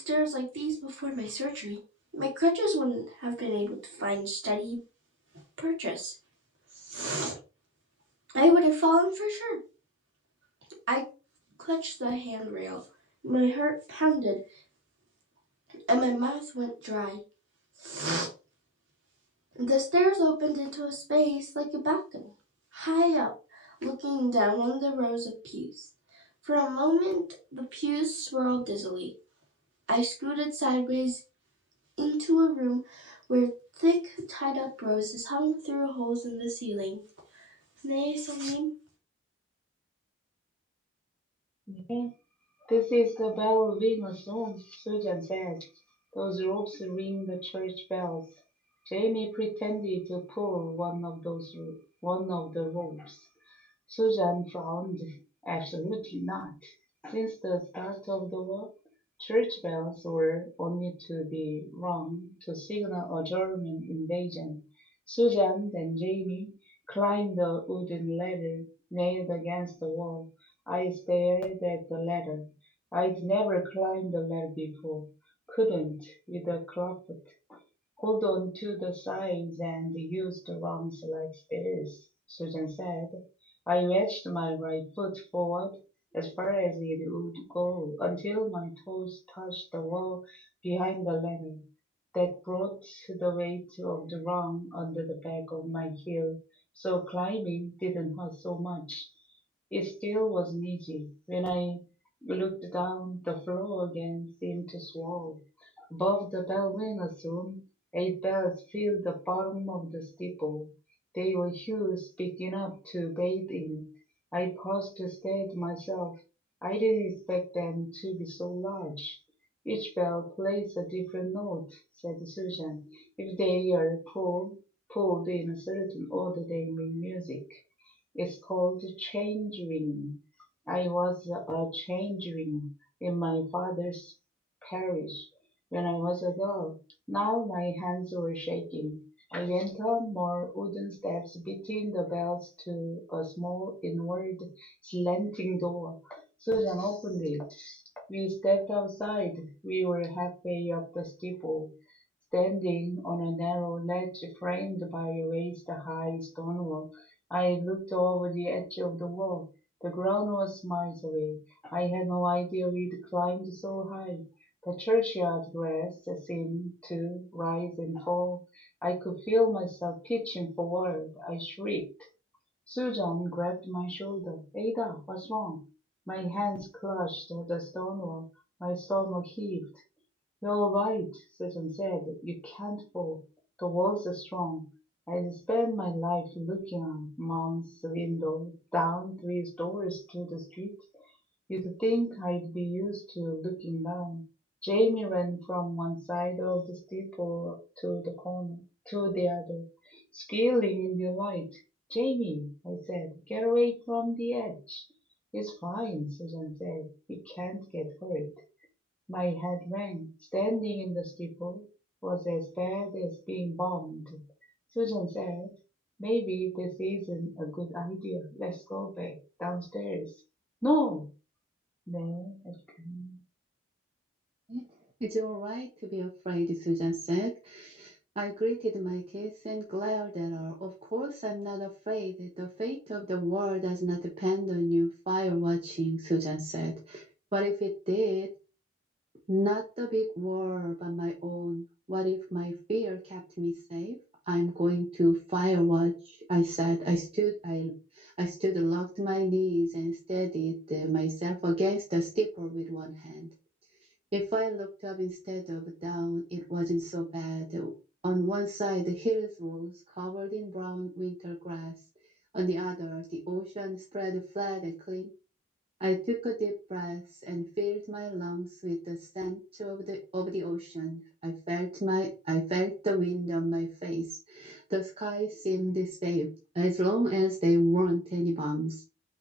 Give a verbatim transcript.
stairs like these before my surgery, my crutches wouldn't have been able to find steady purchase. I would have fallen for sure. I clutched the handrail. My heart pounded, and my mouth went dry. The stairs opened into a space like a balcony, high up, looking down on the rows of pews. For a moment, the pews swirled dizzily. I scooted sideways into a room where thick, tied-up roses hung through holes in the ceiling. 네, 선생님. Okay. This is the bell ringer's room, Susan said. Those ropes ring the church bells. Jamie pretended to pull one of those one of the ropes. Susan frowned. Absolutely not. Since the start of the war, church bells were only to be rung to signal a German invasion. Susan and Jamie climbed the wooden ladder nailed against the wall. I stared at the ladder. I'd never climbed a ladder before. Couldn't with a clubfoot. Hold on to the sides and use the rungs like stairs, Susan said. I wedged my right foot forward as far as it would go until my toes touched the wall behind the ladder. That brought the weight of the rung under the back of my heel, so climbing didn't hurt so much. It still wasn't easy. When I looked down, the floor again seemed to swirl. Above the bell ringer's room, eight bells filled the bottom of the steeple. They were huge, big enough to bathe in. I paused to stare at myself. I didn't expect them to be so large. Each bell plays a different note, said Susan. If they are pulled, pulled in a certain order, they make music. It's called change ringing. I was a change ringer in my father's parish when I was a girl. Now my hands were shaking. I went up more wooden steps between the bells to a small inward slanting door. Susan opened it. We stepped outside. We were halfway up the steeple, standing on a narrow ledge framed by a waist-high stone wall. I looked over the edge of the wall. The ground was miles away. I had no idea we'd climbed so high. The churchyard grass seemed to rise and fall. I could feel myself pitching forward. I shrieked. Susan grabbed my shoulder. Ada, what's wrong? My hands clutched the stone wall. My stomach heaved. You're all right, Susan said. You can't fall. The walls are strong. I'd spent my life looking out Mom's window down three stories to the street. You'd think I'd be used to looking down. Jamie ran from one side of the steeple to the corner, to the other, squealing in delight. Jamie, I said, get away from the edge. It's fine, Susan said. We can't get hurt. My head rang. Standing in the steeple was as bad as being bombed. Susan said, maybe this isn't a good idea. Let's go back downstairs. No. 네, It's all right to be afraid, Susan said. I gritted my teeth and glared at her. Of course I'm not afraid. The fate of the world does not depend on you fire watching, Susan said. But if it did, not the big war, but my own. What if my fear kept me safe? I'm going to fire watch, I said. I stood, I, I stood, locked my knees and steadied myself against the steeple with one hand. If I looked up instead of down, it wasn't so bad. On one side, the hills rose, covered in brown winter grass. On the other, the ocean spread flat and clean. I took a deep breath and filled my lungs with the scent of the of the ocean. I felt my I felt the wind on my face. The sky seemed safe as long as there weren't any bombs.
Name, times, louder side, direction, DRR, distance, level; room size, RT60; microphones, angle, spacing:
voice 1, 0.0-1.8 2.1-4.8 5.6-6.1 6.9-7.4 8.3-9.6 10.9-11.0 11.6-12.8 13.2-14.4 15.9-17.2 17.8-18.3 19.6-22.2 22.7-23.3 23.6-25.9 26.4-27.2 27.5-29.1 29.9-31.2 32.0-33.5 33.8-37.0 37.8-38.7, equal, 70° right, 0 dB, 2.9 m, -28 dB
voice 2, 41.7-42.1 42.7-45.6 46.1-48.3 48.9-53.6 53.9-55.2 55.4-56.7 57.0-58.7 59.2-64.6 65.1-66.6 66.9-70.3 70.7-72.5 72.9-75.1 75.5-77.2 77.5-77.6 78.0-82.0 82.3-83.2 83.7-85.8 86.1-91.6 92.1-96.4 96.8-99.1 99.7-101.8 102.2-107.6 107.9-110.7 111.1-113.9 114.3-116.1 116.6-119.2 119.7-124.6 124.9-127.6 128.1-130.2 130.7-132.7 133.0-134.1 134.6-135.3 135.7-136.8 137.1-139.0 139.3-147.8 148.1-151.7 152.3-157.0 157.3-159.5 159.8-164.3 164.6-171.9 172.7-175.6 176.1-178.2 178.6-179.7 180.4-183.2 183.6-184.7 185.1-191.0 191.5-194.2 194.6-199.6 199.9-201.6 201.9-204.9 205.3-208.3 209.1-211.7 212.0-214.2 214.8-215.5 216.0-220.1 220.6-221.1 221.9-223.2, equal, 5° left, -2 dB, 1.9 m, -32 dB
voice 3, 225.0-237.0 237.3-238.3 239.3-244.0 244.3-253.3 254.1-257.7 258.0-261.8 262.3-265.1 265.8-276.3 276.5-278.8, equal, 30° right, 0 dB, 1.0 m, -31 dB
5.9 x 5.5 x 3.2 m, 0.31 s
head